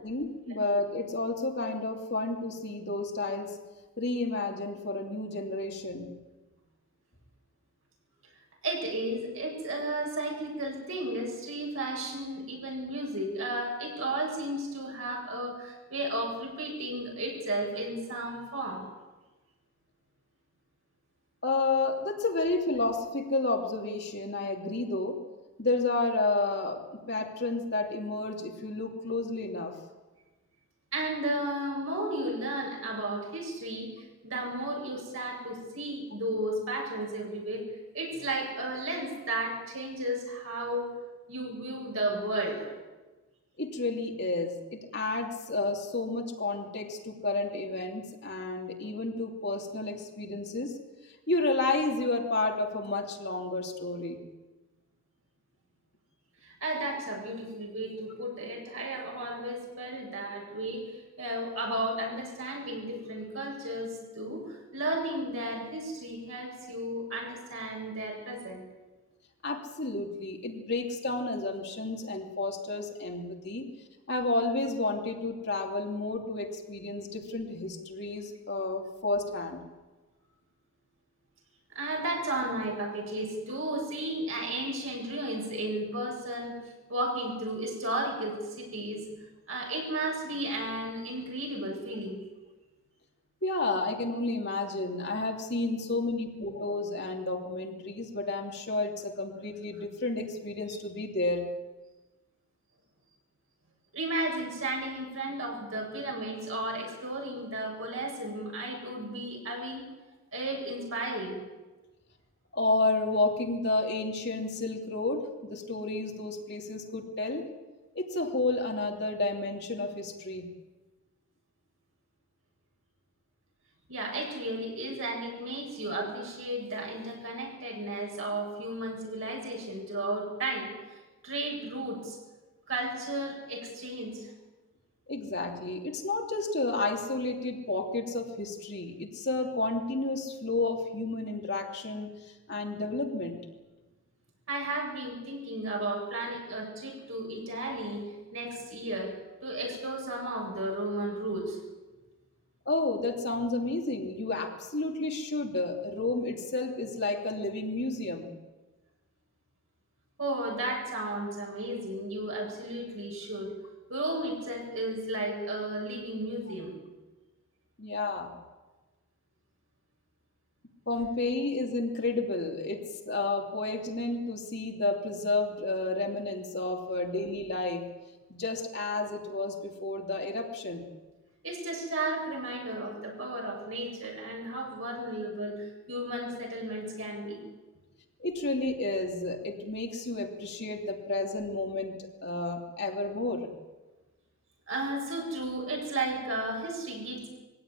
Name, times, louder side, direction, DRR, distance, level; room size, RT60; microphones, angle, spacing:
voice 1, 0.0-3.6 4.0-6.1 21.4-25.2 25.6-29.8 43.6-50.7 51.3-54.2 69.4-73.7 74.1-79.6 93.4-101.4 112.5-117.5 117.9-120.5 135.1-142.1 142.5-143.4 152.7-158.4 167.8-168.4 170.9-177.9 178.3-180.9 188.2-193.5, left 2 dB, 50° left, 2 dB, 3.0 m, -31 dB
voice 2, 8.6-18.9 30.9-37.6 37.9-40.9 41.3-42.7 56.4-68.6 81.7-86.6 86.9-89.0 89.5-92.2 103.9-109.9 110.3-111.4 123.9-132.2 132.7-134.3 144.5-148.0 148.3-149.1 149.4-151.6 160.2-163.5 163.9-166.7 181.4-187.4 194.7-197.3, right 1 dB, 70° right, 0 dB, 7.9 m, -34 dB
22.5 x 16.5 x 9.9 m, 1.2 s
head